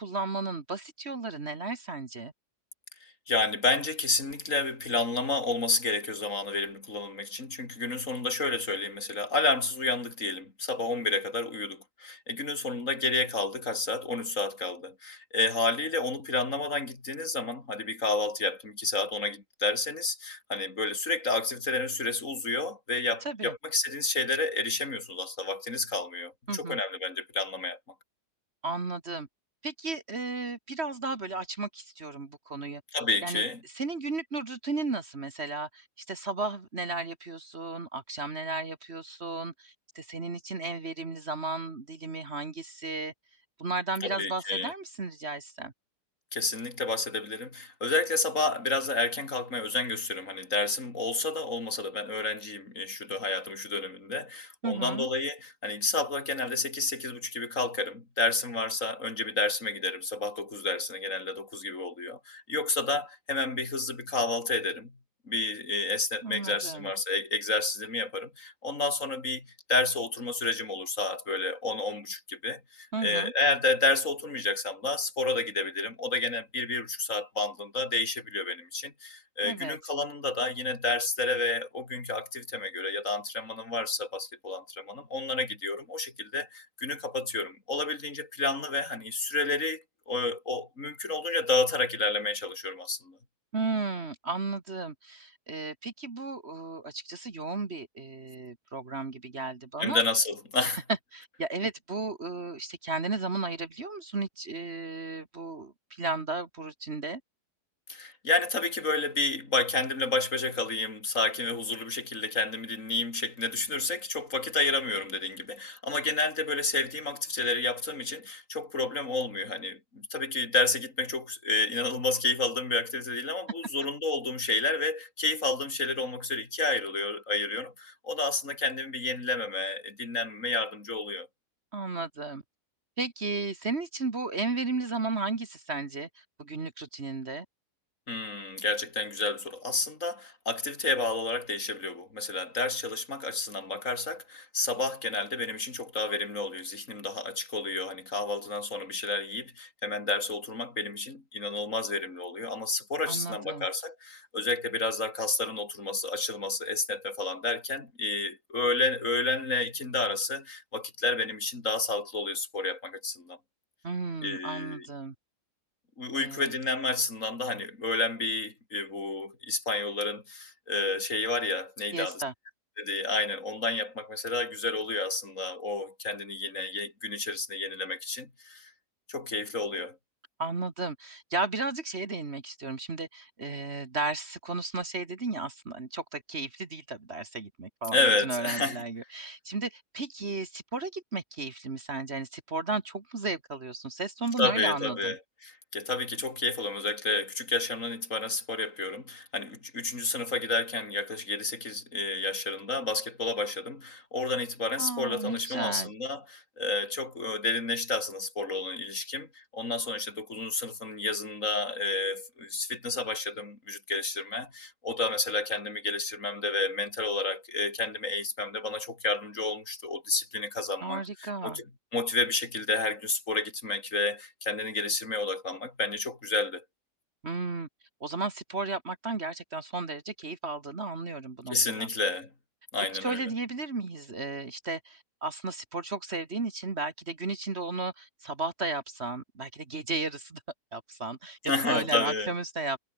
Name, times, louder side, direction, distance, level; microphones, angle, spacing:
voice 1, 0.0-2.3 23.2-23.5 26.5-26.8 28.6-29.3 29.6-32.8 33.2-33.5 33.7-43.1 43.6-45.7 54.6-55.1 66.2-66.9 72.9-73.3 79.4-79.8 93.5-100.0 101.1-107.2 131.7-132.4 133.0-137.5 153.1-153.7 163.8-165.1 166.1-166.5 171.9-172.3 180.4-195.2 204.8-205.9 220.8-221.6 227.2-227.7 228.0-231.9 233.0-240.4 240.7-242.8, right 3 dB, 40° right, 2.1 m, -34 dB
voice 2, 3.0-27.8 32.9-33.6 44.0-44.7 46.3-64.9 65.3-93.2 99.8-100.8 107.9-131.3 138.1-163.4 164.2-164.8 166.0-172.2 172.8-178.7 179.1-180.0 187.9-188.8 194.4-195.2 195.4-221.6 221.9-226.6 231.5-232.3 232.7-233.3 241.4-242.3, left 3 dB, 50° left, 3.5 m, -30 dB
omnidirectional pair, 1.8 m